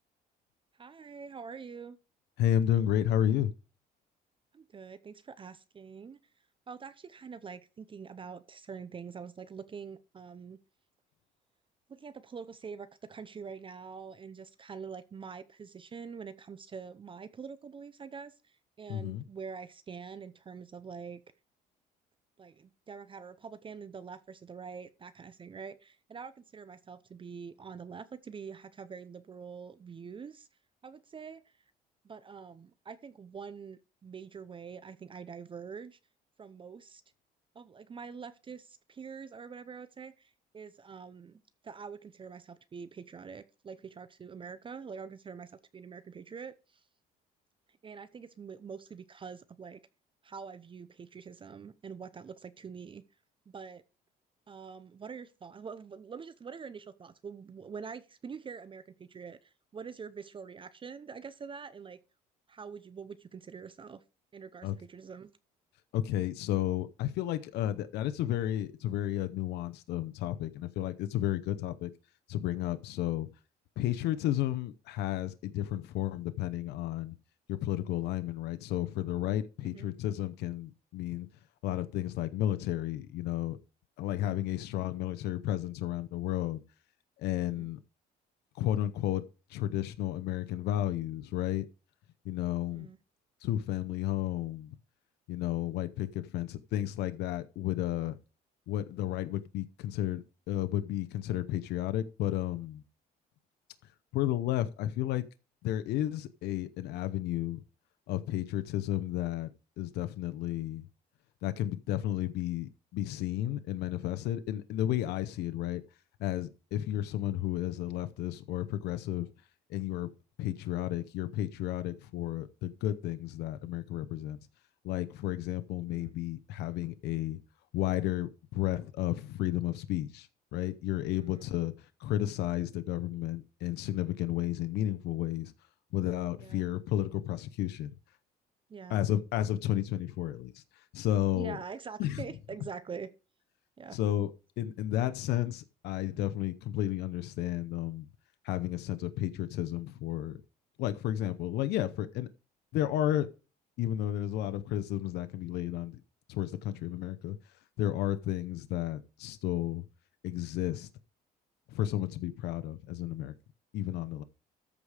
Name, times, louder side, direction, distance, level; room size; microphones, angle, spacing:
voice 1, 0.7-2.0 4.5-6.2 6.7-10.6 11.9-21.2 22.4-30.5 30.8-31.6 32.0-36.0 36.4-37.0 37.5-46.9 47.8-49.8 50.2-53.0 53.5-53.8 54.5-62.0 62.5-64.0 64.3-65.3 79.6-79.9 84.1-84.4 87.4-87.7 92.7-93.0 97.9-98.1 125.9-126.1 131.2-131.5 136.4-136.6 138.7-139.0 141.3-143.1 143.8-144.0, right 6 dB, 30° right, 0.7 m, -45 dB
voice 2, 2.4-3.5 18.9-19.2 64.6-64.7 65.9-71.9 72.3-73.3 73.8-77.1 77.5-81.3 81.6-83.6 84.0-86.6 87.2-87.8 88.5-89.2 89.5-91.7 92.2-92.9 93.4-94.8 95.3-98.2 98.7-102.8 104.1-105.2 105.6-107.6 108.1-109.5 109.8-110.8 111.4-115.8 116.2-119.3 119.7-120.1 120.4-124.4 124.8-127.4 127.7-135.5 135.9-137.9 138.9-141.6 142.0-142.2 143.9-144.3 144.6-148.1 148.4-150.4 150.8-152.3 152.7-153.3 153.8-156.0 156.3-157.4 157.8-159.8 160.2-160.9 161.7-163.3 163.7-164.2, left 13 dB, 80° left, 0.7 m, -32 dB
13.5 x 4.9 x 4.9 m
cardioid pair, 110°, 17 cm